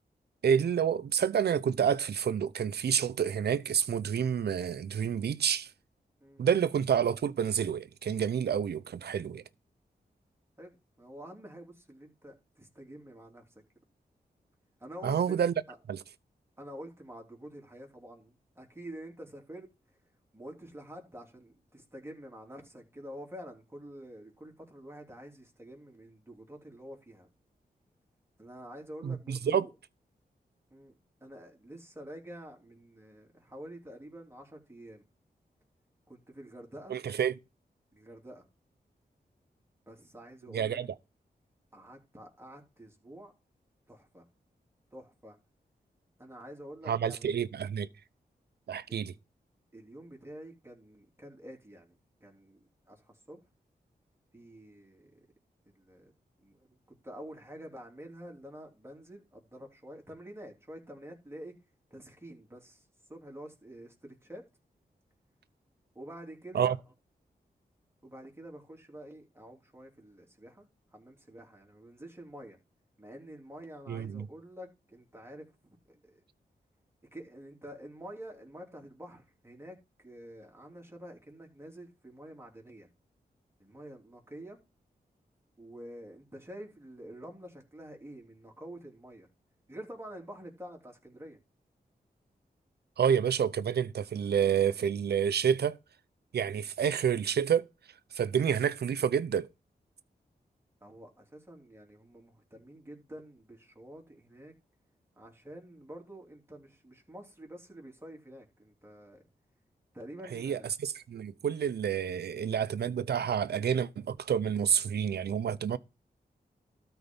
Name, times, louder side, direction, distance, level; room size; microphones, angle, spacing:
voice 1, 0.4-5.7 6.4-9.4 15.0-15.5 15.9-16.0 29.0-29.7 36.9-37.3 40.5-40.9 46.9-47.9 48.7-49.1 66.5-66.8 73.9-74.3 93.0-95.8 96.3-97.7 98.1-99.5 110.3-115.8, right 8 dB, 80° right, 0.7 m, -29 dB
voice 2, 10.6-13.4 14.8-15.8 16.6-19.7 20.3-27.3 28.4-29.7 30.7-30.9 31.2-35.0 36.1-37.0 37.9-38.5 39.9-40.8 41.7-43.3 43.9-44.3 44.9-45.4 46.2-47.3 48.9-49.1 49.7-53.4 54.3-55.1 55.7-56.1 56.4-61.5 61.9-62.8 63.1-64.4 65.9-66.8 68.0-70.7 70.9-72.6 73.0-76.2 77.1-82.9 83.6-84.6 85.6-89.3 89.7-91.4 100.8-104.5 105.2-109.2 109.9-110.7, right 1 dB, 15° right, 3.1 m, -48 dB
13.0 x 4.6 x 5.4 m
wide cardioid pair, 85°, 17 cm